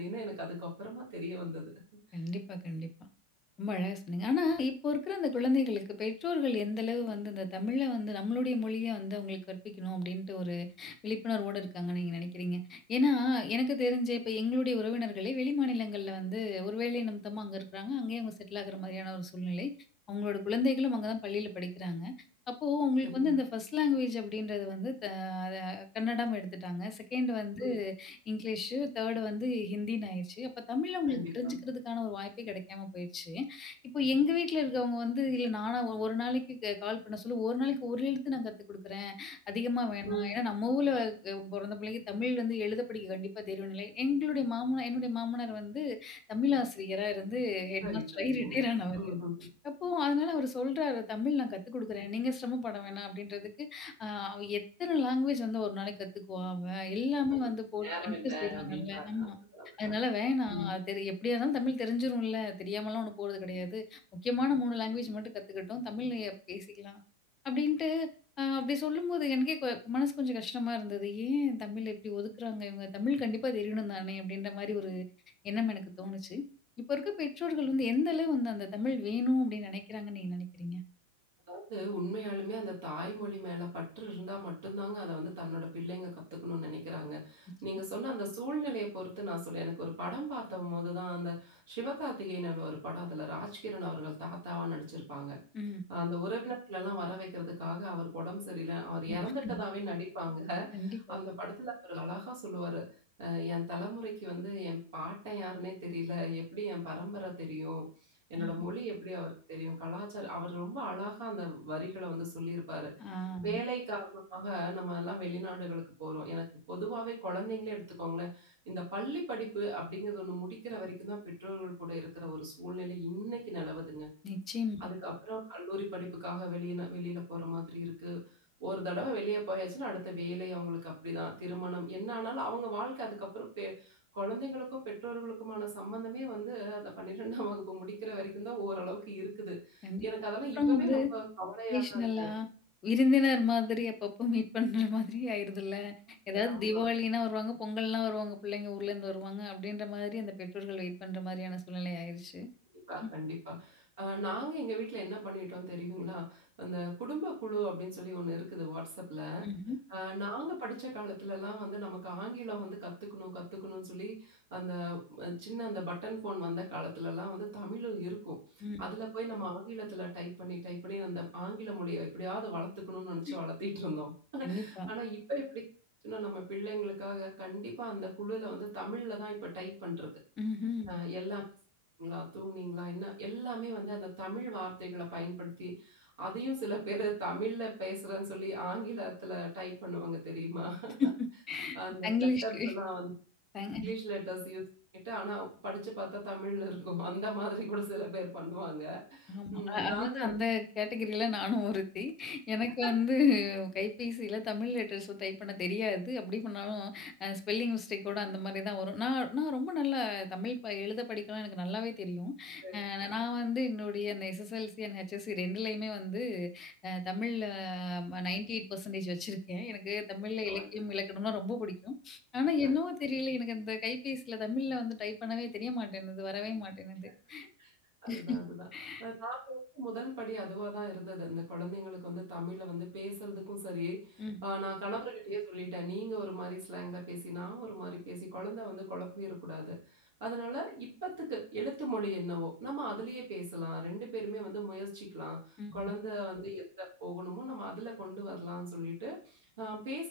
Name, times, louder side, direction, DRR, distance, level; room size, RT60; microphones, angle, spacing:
voice 1, 0.0-1.7 2.1-2.2 23.0-23.4 27.6-27.7 31.1-31.6 40.1-40.3 47.8-48.6 48.9-49.5 57.3-57.4 57.8-59.9 60.5-60.7 81.5-95.4 95.9-102.8 103.2-107.8 108.3-124.1 124.8-128.2 128.6-142.3 146.3-146.8 152.7-159.5 159.9-175.6 176.0-180.1 180.9-181.4 182.0-191.0 191.7-192.1 192.4-193.1 193.8-194.6 194.9-200.4 212.6-212.7 220.4-220.7 222.6-222.7 227.6-227.7 228.0-228.6 229.0-245.4 245.7-250.1, equal, 55° right, -2 dB, 1.5 m, -38 dB
voice 2, 2.1-3.1 3.6-19.7 20.1-22.1 22.5-49.0 49.6-59.4 59.8-67.0 67.4-68.1 68.4-75.1 75.4-76.4 76.9-80.8 95.5-95.8 99.1-99.6 100.7-101.2 108.4-108.7 113.0-113.6 124.2-124.9 139.8-140.1 140.6-141.1 141.7-142.5 142.8-152.5 153.0-153.1 159.4-159.8 168.6-168.8 173.3-173.4 174.4-174.9 180.4-180.9 191.0-191.1 191.5-191.8 192.0-192.7 193.5-193.9 199.3-227.5 228.1-228.4 228.7-229.0 234.2-234.4 245.6-245.9, left 4 dB, 25° left, 7 dB, 0.5 m, -33 dB
3.4 x 3.0 x 2.6 m, 0.41 s
figure-of-eight pair, 90°, 0 cm